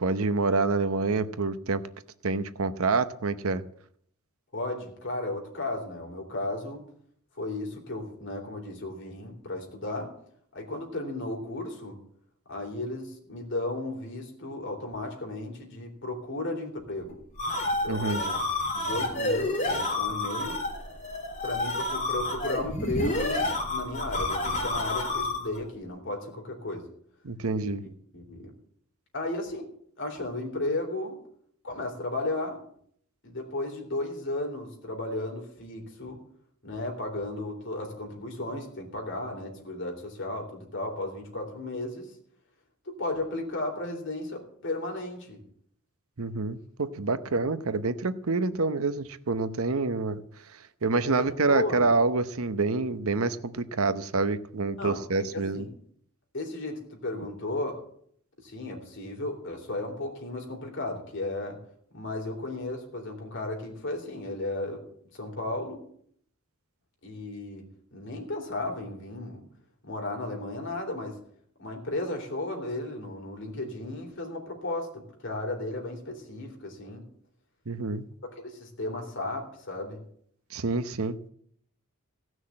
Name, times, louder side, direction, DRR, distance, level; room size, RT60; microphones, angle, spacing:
voice 1, 0.0-1.8 2.2-3.6 17.9-18.2 27.2-27.8 46.2-50.2 50.8-55.6 77.7-78.0 80.5-81.2, right 3 dB, 75° right, 12 dB, 0.8 m, -27 dB
voice 2, 4.5-6.9 7.4-10.1 10.5-12.0 12.5-17.2 17.8-18.4 18.7-20.6 21.4-26.9 27.8-28.5 29.1-29.7 30.0-31.2 31.6-32.6 33.2-36.2 36.6-42.2 42.9-45.4 51.1-51.9 54.8-55.7 56.3-57.9 58.4-61.6 61.9-64.8 65.1-65.8 67.0-69.4 69.8-71.2 71.6-77.1 78.3-80.0, left 2 dB, 55° left, 2 dB, 3.6 m, -34 dB
sound 1, 17.1-25.6, left 2 dB, 35° left, 3.5 m, -29 dB
16.5 x 6.3 x 8.6 m, 0.64 s
head